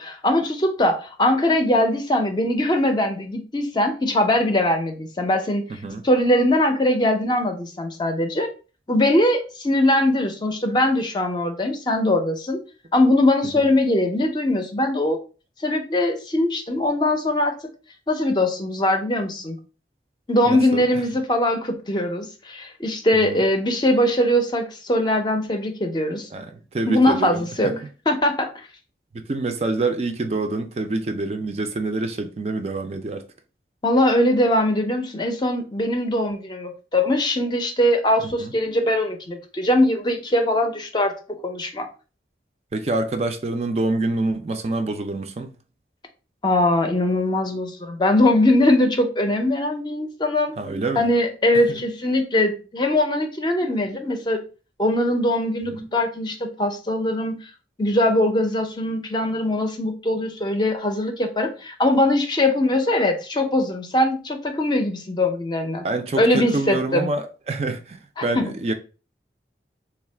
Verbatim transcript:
Ama tutup da Ankara'ya geldiysen ve beni görmeden de gittiysen, hiç haber bile vermediysen, ben senin Hı hı. storylerinden Ankara'ya geldiğini anladıysam sadece, bu beni sinirlendirir. Sonuçta ben de şu an oradayım, sen de oradasın. Ama bunu bana Hı hı. söyleme gereği bile duymuyorsun. Ben de o sebeple silmiştim. Ondan sonra artık nasıl bir dostluğumuz var biliyor musun? Doğum Nasıl? günlerimizi falan kutluyoruz. İşte Hı hı. e, bir şey başarıyorsak storylerden tebrik ediyoruz. Ha, tebrik Bundan ederim. fazlası yok. Bütün mesajlar iyi ki doğdun, tebrik ederim, nice senelere şeklinde mi devam ediyor artık? Valla öyle devam ediyor biliyor musun? En son benim doğum günümü kutlamış. Şimdi işte Hı Ağustos hı. gelince ben onunkini kutlayacağım. Yılda ikiye falan düştü artık bu konuşma. Peki arkadaşlarının doğum gününü unutmasına bozulur musun? Aa, inanılmaz bozulurum. Ben doğum günlerine çok önem veren bir insanım. Ha, öyle mi? Hani evet, kesinlikle hem onlarınkine önem veririm. Mesela onların doğum gününü kutlarken işte pasta alırım. Güzel bir organizasyonun planlarım. O nasıl mutlu oluyorsa öyle hazırlık yaparım. Ama bana hiçbir şey yapılmıyorsa evet çok bozulurum. Sen çok takılmıyor gibisin doğum günlerine. Ben çok Öyle bir takılmıyorum hissettim. ama ben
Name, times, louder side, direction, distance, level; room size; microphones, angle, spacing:
voice 1, 0.0-5.7 6.0-8.5 8.9-12.6 12.9-15.2 15.6-17.5 18.1-19.6 20.3-26.3 26.9-27.8 28.1-28.5 33.8-41.1 41.4-41.9 46.4-50.5 51.0-54.4 54.8-57.5 57.8-65.8 66.2-67.1 68.2-68.5, left 1 dB, 25° left, 0.5 m, -21 dB
voice 2, 20.5-21.0 23.1-23.4 26.3-27.8 29.1-33.2 38.4-38.5 42.7-45.5 50.6-51.0 51.7-51.8 53.6-53.7 55.7-55.9 65.8-68.7, right 2 dB, 35° right, 0.4 m, -26 dB
3.5 x 2.3 x 3.3 m
head